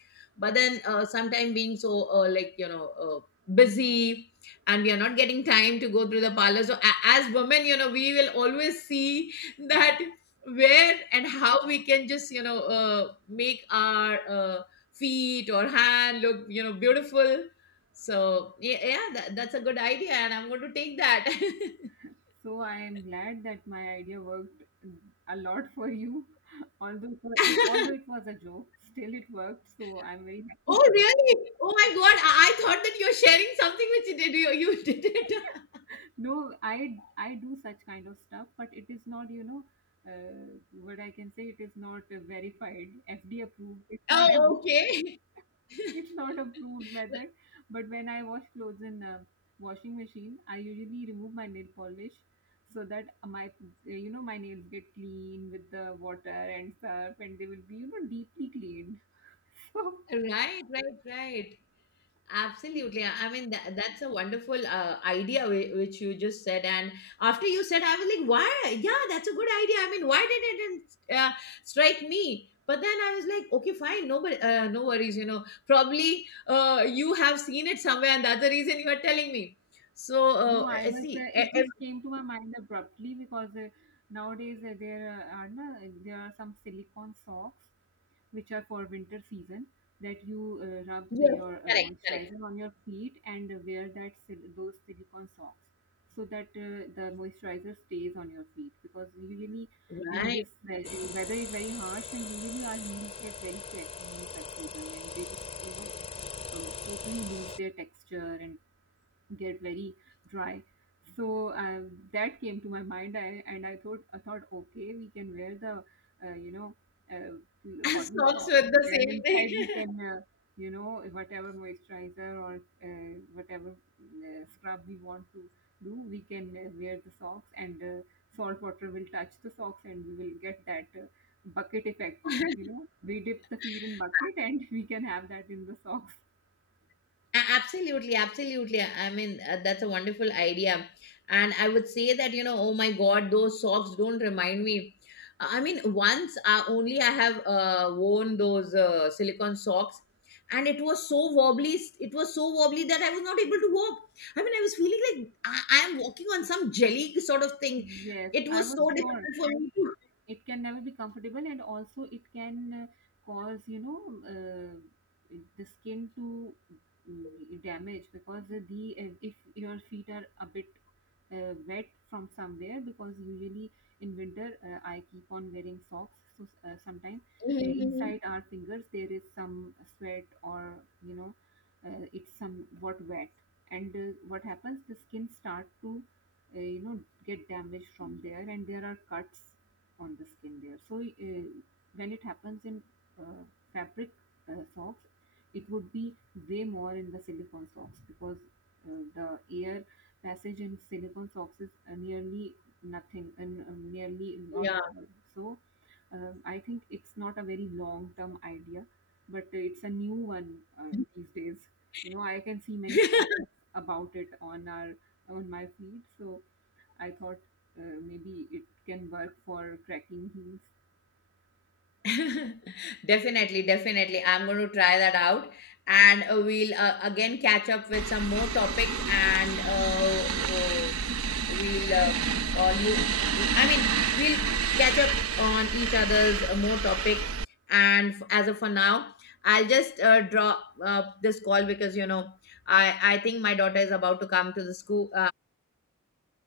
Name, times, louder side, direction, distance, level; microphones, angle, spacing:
voice 1, 0.4-3.2 3.5-10.2 10.5-14.7 15.0-17.5 18.1-21.9 27.4-27.9 30.7-35.5 44.1-45.2 45.7-46.0 47.1-47.2 60.1-61.5 62.3-70.8 71.1-72.4 72.7-79.5 80.0-81.7 91.1-92.2 99.9-100.4 117.8-119.8 132.3-132.7 134.1-134.3 137.3-144.9 145.2-150.0 150.5-158.0 158.3-159.9 177.4-178.1 204.5-204.9 210.9-211.0 211.9-212.0 212.9-213.4 222.0-230.9 231.5-232.2 232.5-233.1 233.4-234.5 234.8-237.3 237.7-242.3 242.7-245.3, left 6 dB, 45° left, 0.6 m, -26 dB
voice 2, 22.4-24.5 24.8-28.6 29.0-30.8 35.4-35.6 35.9-39.6 40.0-44.6 45.9-49.3 49.6-52.1 52.7-59.0 59.6-60.0 62.7-62.8 80.5-83.7 84.1-87.5 88.3-89.6 90.0-95.5 96.2-99.7 100.1-105.4 105.6-105.9 106.5-108.6 109.3-109.9 110.3-110.6 111.0-115.8 116.2-116.7 117.1-118.5 118.9-120.2 120.6-125.5 125.8-128.0 128.3-131.1 131.4-132.2 132.5-136.1 157.8-159.3 160.3-162.9 163.3-164.9 165.3-166.5 167.1-170.7 171.3-173.7 174.0-176.1 176.4-177.2 177.6-179.7 180.0-181.3 181.8-183.3 183.7-186.0 186.5-189.3 190.0-191.6 191.9-192.8 193.2-194.1 194.5-195.0 195.5-198.4 198.8-199.8 200.2-202.5 202.8-205.6 206.1-208.9 209.3-211.6 212.0-213.3 213.7-215.0 215.3-216.4 217.0-217.4 217.8-220.6, right 2 dB, 55° right, 3.2 m, -39 dB
sound 1, 100.8-107.6, left 5 dB, 30° left, 4.5 m, -40 dB
sound 2, 227.9-237.4, right 6 dB, 75° right, 1.1 m, -29 dB
head